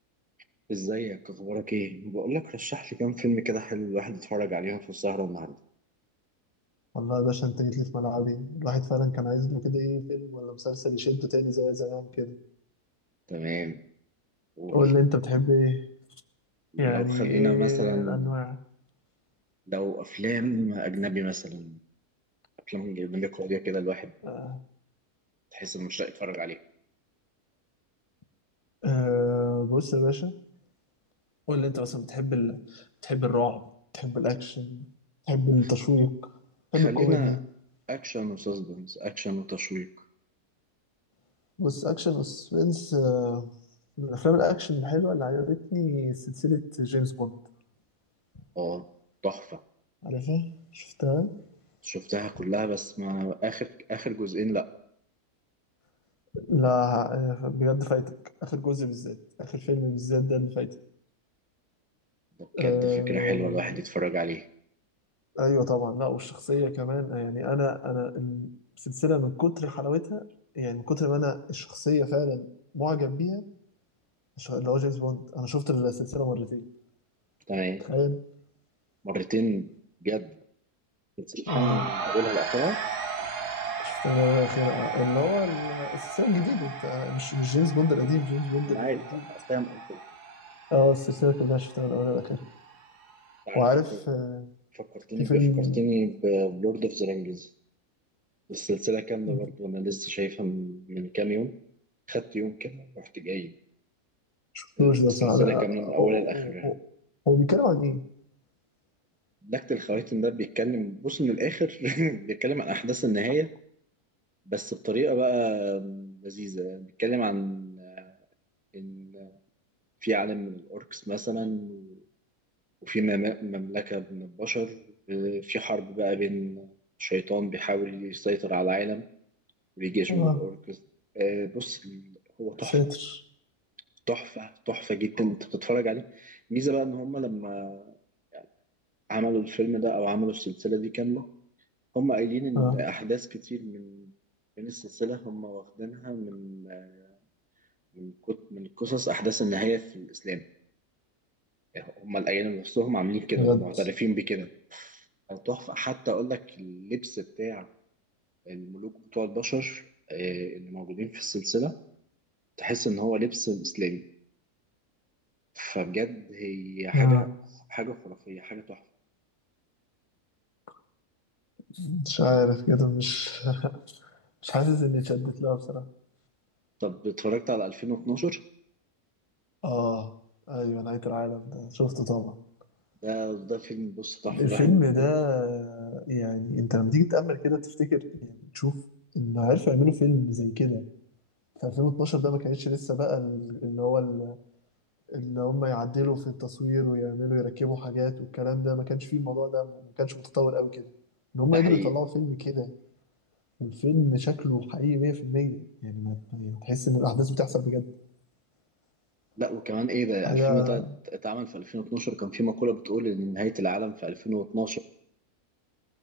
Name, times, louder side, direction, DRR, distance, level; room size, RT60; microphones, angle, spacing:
voice 1, 0.7-5.6 13.3-13.8 14.6-14.9 16.7-18.3 19.7-21.8 22.7-24.1 25.5-26.6 35.6-35.7 36.7-37.4 37.9-39.9 48.6-48.8 49.2-49.6 51.8-54.7 62.6-64.5 77.5-77.8 79.0-79.7 80.0-80.3 81.2-82.8 88.7-89.0 89.3-90.0 93.5-94.3 94.7-97.5 98.5-101.5 102.1-103.5 104.8-106.8 109.4-113.5 114.5-118.1 118.7-119.4 120.0-122.0 122.8-126.7 127.0-129.1 129.8-130.8 131.1-132.9 134.1-137.9 138.3-138.4 139.1-141.3 141.9-144.1 144.6-147.1 148.0-150.4 151.7-155.0 155.3-157.7 158.5-161.7 162.6-164.0 165.6-167.3 167.7-168.8 173.3-173.6 176.8-178.4 183.0-185.2 201.5-201.9 209.4-214.8, right 2 dB, 10° right, 12 dB, 0.6 m, -30 dB
voice 2, 6.9-12.3 14.7-15.8 16.8-18.6 24.2-24.6 28.8-30.3 31.5-33.6 33.9-34.9 35.3-36.1 36.7-37.4 41.6-43.5 44.0-46.1 46.4-47.3 50.0-50.5 50.7-51.3 56.3-58.0 58.4-60.7 62.5-63.8 65.3-68.5 68.9-70.2 70.6-72.5 72.7-73.4 74.4-76.6 77.9-78.2 81.5-81.8 83.8-89.2 90.7-92.4 93.5-94.5 95.2-95.8 99.3-99.4 104.5-105.6 106.0-106.7 107.3-108.0 130.1-130.4 132.6-133.2 142.5-142.8 153.4-153.6 166.9-167.3 171.7-173.7 174.4-175.8 179.6-180.1 180.5-182.3 184.2-188.7 189.1-190.8 191.6-194.4 195.1-200.8 201.3-202.7 203.6-207.9 210.2-210.9, left 3 dB, 25° left, 10 dB, 1.0 m, -26 dB
sound 1, 81.5-93.4, right 6 dB, 85° right, 2.1 m, -36 dB
20.5 x 19.5 x 6.8 m, 0.66 s
omnidirectional pair, 1.6 m